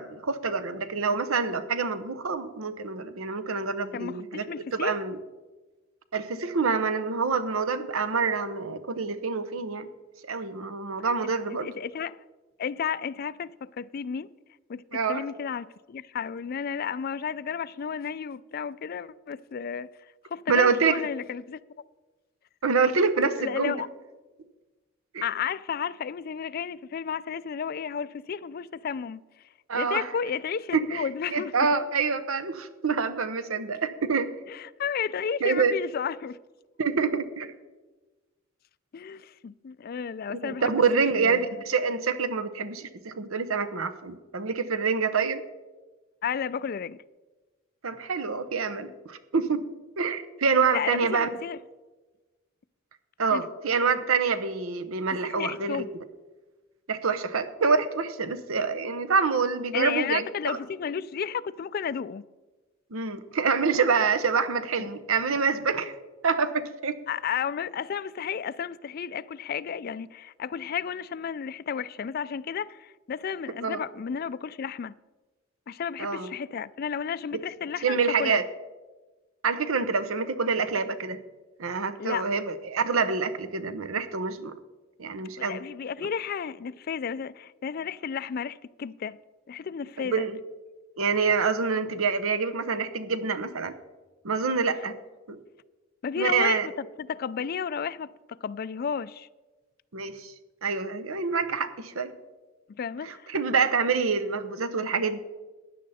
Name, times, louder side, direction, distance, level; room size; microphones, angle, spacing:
voice 1, 0.0-4.4 4.7-5.2 6.1-9.9 10.2-11.7 14.9-15.2 20.5-21.0 22.6-23.8 25.1-25.2 29.7-30.1 30.7-31.0 31.3-34.3 35.4-35.7 36.8-37.5 40.4-45.4 47.8-49.6 50.0-51.3 53.2-55.8 56.9-60.6 62.9-65.9 66.2-67.0 73.6-73.8 76.0-76.3 77.3-77.4 77.8-78.4 79.4-81.2 81.6-84.5 85.0-85.6 90.0-90.4 91.0-93.7 94.2-94.9 95.3-95.4 96.2-96.7 99.9-100.3 100.6-102.1 103.0-105.2, right 5 dB, 85° right, 0.9 m, -26 dB
voice 2, 3.9-5.0 11.0-12.2 12.6-14.3 14.7-21.6 23.4-23.9 25.2-29.2 29.7-31.5 34.5-36.4 38.9-40.8 41.1-41.5 46.2-47.0 50.7-51.6 53.3-53.5 55.2-55.9 59.7-62.2 64.8-64.9 67.1-74.9 75.7-78.4 82.0-82.3 85.4-89.2 89.5-90.2 96.0-99.3 102.8-103.3, left 7 dB, 45° left, 0.3 m, -33 dB
15.5 x 10.0 x 4.2 m
head